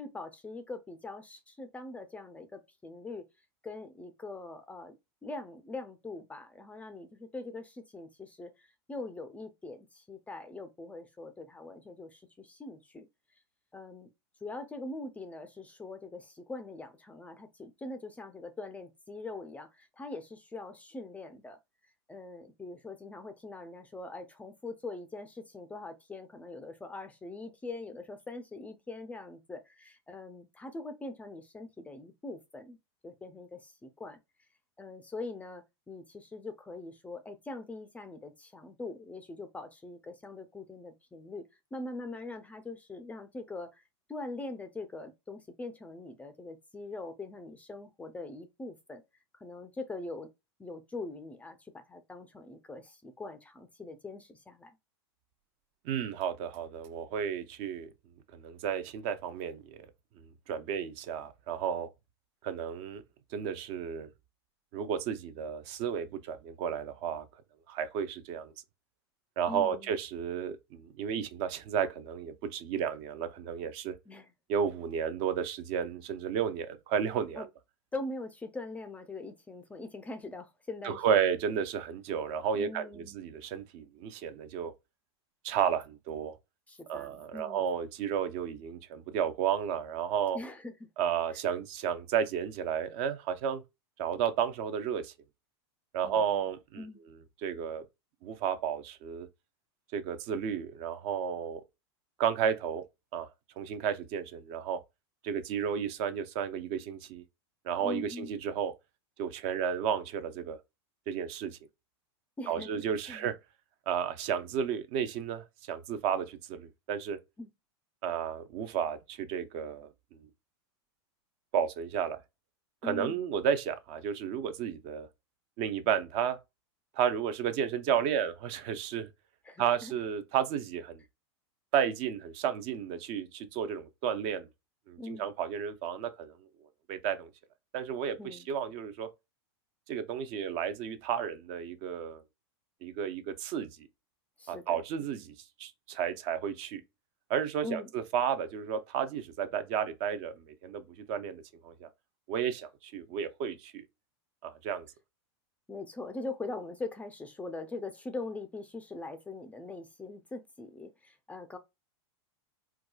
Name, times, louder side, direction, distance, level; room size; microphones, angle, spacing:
voice 1, 0.0-3.2 3.6-5.0 5.2-13.1 13.7-14.1 14.4-21.6 22.1-32.8 33.0-34.2 34.8-41.5 41.7-43.8 44.1-49.0 49.4-50.3 50.6-54.7 69.5-69.9 74.1-74.3 77.4-77.5 77.9-81.0 82.5-83.2 86.7-87.7 90.3-90.7 96.0-97.0 107.8-108.3 112.4-113.3 117.4-117.5 122.8-123.3 129.4-129.9 135.0-135.3 138.2-138.5 144.4-144.8 145.1-145.2 147.6-147.9 155.7-161.6, left 2 dB, 10° left, 0.4 m, -42 dB
voice 2, 55.8-57.9 58.3-59.9 60.5-61.9 62.4-63.0 63.3-64.1 64.7-67.3 67.7-68.5 69.4-74.0 74.5-77.5 80.8-84.7 85.4-86.4 86.9-90.4 91.0-93.6 94.0-95.1 95.9-96.8 97.4-97.8 98.2-99.3 99.9-101.6 102.2-102.8 103.1-103.3 103.6-104.8 105.2-107.2 107.6-108.7 109.2-110.6 111.1-111.6 112.5-113.4 113.9-117.2 118.0-120.2 121.5-122.2 122.8-125.1 125.6-126.4 127.0-129.1 129.6-131.0 131.7-134.5 134.9-136.3 136.9-137.3 137.7-139.1 139.9-142.2 142.8-143.9 144.5-145.3 145.6-146.8 147.3-151.9 152.3-153.8 154.4-154.9, right 8 dB, 45° right, 0.5 m, -32 dB
4.6 x 2.2 x 2.2 m
supercardioid pair, 130°, 14 cm